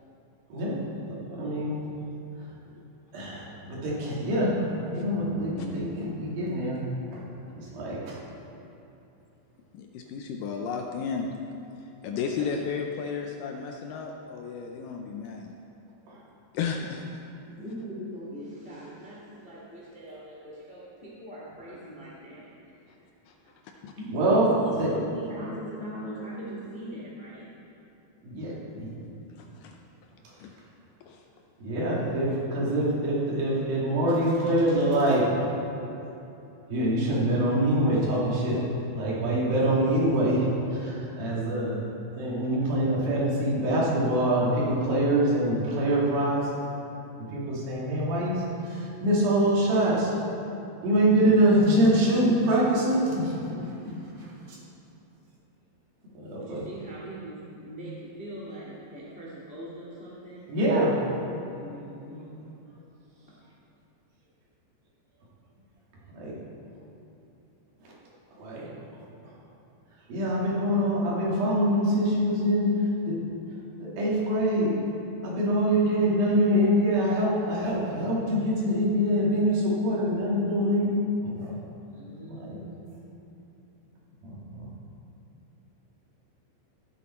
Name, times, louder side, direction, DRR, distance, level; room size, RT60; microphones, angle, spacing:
voice 1, 0.5-1.9 3.1-6.8 7.1-7.2 7.6-8.2 16.1-16.2 24.1-24.9 28.2-28.9 31.6-35.3 36.7-38.6 38.9-41.8 42.1-46.5 47.2-50.1 50.8-53.9 54.2-54.6 56.2-56.6 60.5-60.9 66.1-66.4 67.8-67.9 68.4-69.0 70.1-72.7 73.1-73.2 73.8-74.7 75.2-81.0 81.2-81.5 82.4-82.6 84.2-84.7, right 1 dB, 75° right, -6 dB, 4.0 m, -25 dB
voice 2, 9.7-11.4 12.0-15.5 16.5-17.2 23.3-23.4 23.8-23.9 29.4-29.8 30.4-30.5 31.0-31.2 32.0-32.2, left 6 dB, 80° left, 2 dB, 2.1 m, -33 dB
voice 3, 12.1-12.5 17.5-22.7 23.4-27.5 56.4-60.5 61.4-62.5 63.0-63.4 81.9-83.1, right 1 dB, 25° left, -6 dB, 1.1 m, -41 dB
16.0 x 7.7 x 4.3 m, 2.9 s
omnidirectional pair, 4.3 m